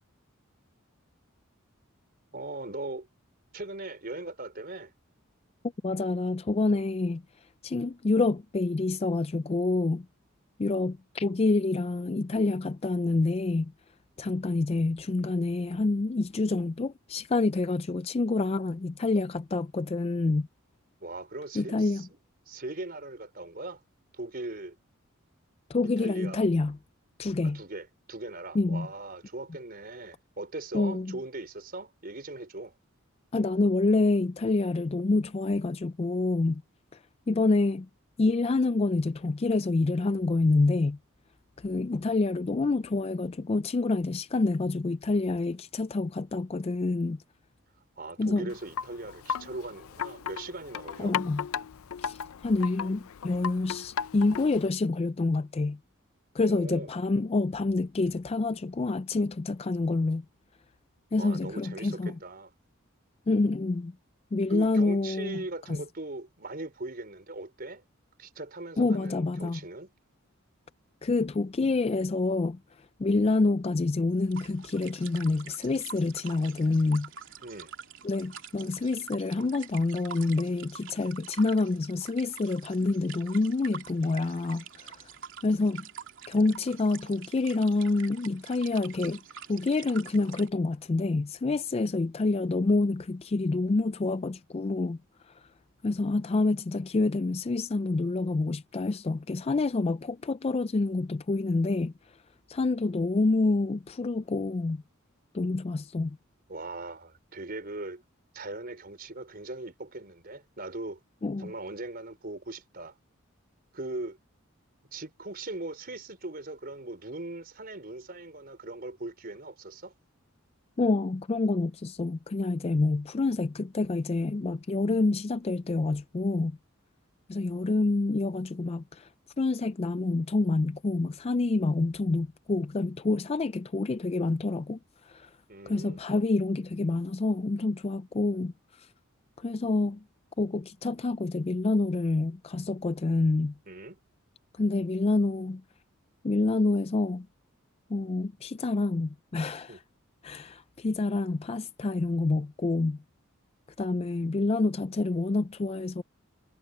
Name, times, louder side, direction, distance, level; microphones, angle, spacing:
voice 1, 2.3-3.1 3.5-4.9 21.0-22.1 22.5-23.8 24.1-24.8 26.0-26.5 27.4-32.7 48.0-51.1 56.4-56.9 61.2-62.5 64.5-67.8 68.2-69.9 77.4-77.7 106.5-108.0 108.3-111.0 111.4-113.0 113.7-114.2 114.9-119.9 135.5-136.0 143.7-144.0 149.7-149.8, right 2 dB, 45° right, 4.8 m, -39 dB
voice 2, 5.8-7.2 7.6-10.1 10.6-13.7 14.2-20.5 21.6-22.0 25.7-26.8 27.2-27.6 28.5-28.9 30.7-31.2 33.3-36.6 37.3-37.9 38.2-41.0 41.6-47.2 48.2-48.5 51.0-51.5 52.0-55.8 56.3-60.2 61.1-62.2 63.3-63.9 64.3-65.4 65.7-65.8 68.8-69.6 71.0-72.6 73.0-77.1 78.0-85.1 85.4-85.9 86.3-89.2 89.5-95.0 95.8-101.9 102.5-104.8 105.3-106.2 111.2-111.5 120.8-126.5 127.3-129.1 129.4-134.8 135.0-135.3 135.7-138.9 139.4-140.0 140.4-143.5 144.6-145.6 146.2-147.3 147.9-149.8 150.2-153.0 153.8-156.0, left 3 dB, 30° left, 0.4 m, -27 dB
Wind chime, 48.5-54.7, left 7 dB, 90° left, 0.5 m, -36 dB
sound 1, 74.2-90.5, right 7 dB, 65° right, 3.1 m, -46 dB
head